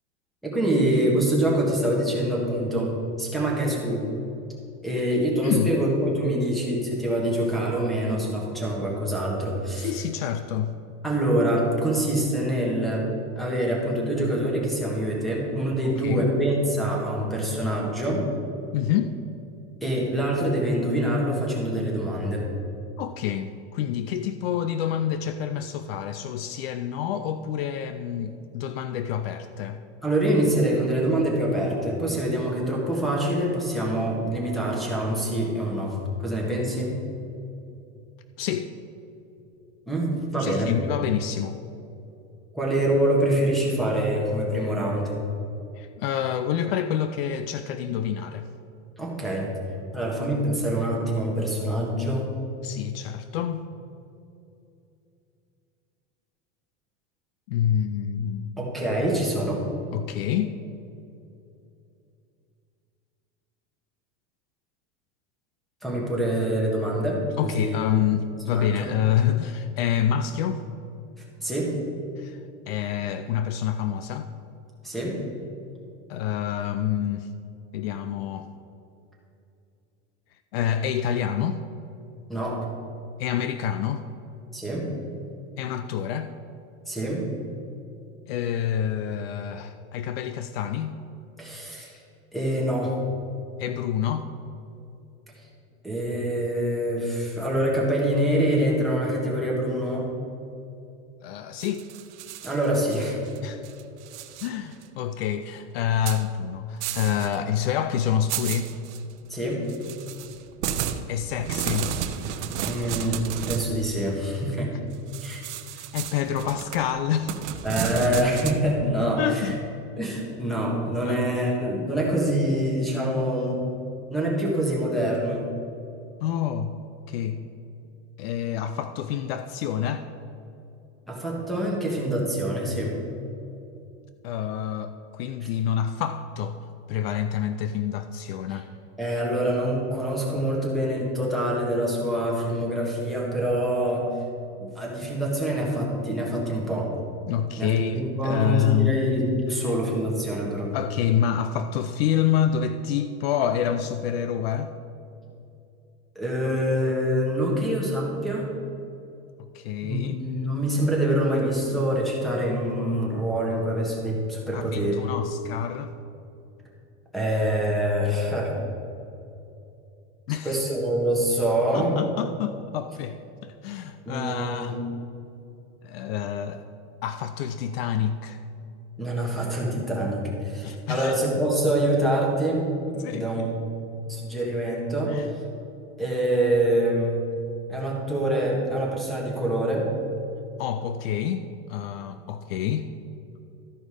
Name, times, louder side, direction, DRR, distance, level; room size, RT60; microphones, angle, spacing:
voice 1, 0.4-2.9 3.2-4.1 4.8-9.9 11.0-13.1 13.4-18.2 19.8-22.5 30.0-37.0 39.9-40.7 42.5-45.1 49.0-49.5 49.9-52.3 58.6-59.6 65.8-67.8 68.5-68.9 70.0-70.1 71.4-71.7 74.8-75.2 82.3-82.7 84.5-84.9 86.9-87.2 91.4-91.9 92.3-93.0 95.8-100.1 102.4-103.2 109.3-109.6 112.6-114.7 115.2-115.4 117.6-119.5 120.0-123.6 124.1-125.5 131.1-133.0 135.4-135.5 138.5-138.6 139.0-144.1 144.6-146.9 147.6-150.7 156.1-158.5 159.8-165.0 167.1-168.5 170.4-172.0 174.0-174.8 179.0-182.7 183.1-183.6 184.1-185.4 186.0-187.2 187.7-189.9, right 1 dB, ahead, -3 dB, 1.5 m, -25 dB
voice 2, 5.4-5.7 9.8-10.8 15.8-16.3 18.7-19.2 23.0-29.8 38.4-38.7 40.4-41.6 45.8-48.5 52.6-53.6 57.5-58.6 59.9-60.6 67.4-70.6 72.2-72.4 72.7-74.3 76.1-77.3 77.7-78.5 80.5-81.6 83.2-84.1 85.6-86.3 88.3-90.9 93.6-94.3 101.2-101.9 103.4-103.6 104.4-108.7 111.1-111.9 115.7-117.4 118.8-119.6 121.0-121.6 126.2-126.8 127.1-127.4 128.2-130.1 134.2-136.6 136.9-138.7 147.2-149.0 150.7-154.7 159.4-160.2 164.5-165.9 170.3-170.6 171.7-174.8 175.8-176.6 177.0-178.4 180.6-181.1 183.0-183.3 185.1-185.3 190.6-192.9, left 9 dB, 60° left, 10 dB, 0.5 m, -27 dB
sound 1, 101.6-103.4 103.6-104.5 104.8-104.9 106.0-106.2 106.8-107.4 107.6-107.7 108.3-109.0 109.7-113.8 115.1-118.6, right 9 dB, 85° right, 0.7 m, -32 dB
13.0 x 5.2 x 4.9 m, 2.7 s
supercardioid pair, 155°, 34 cm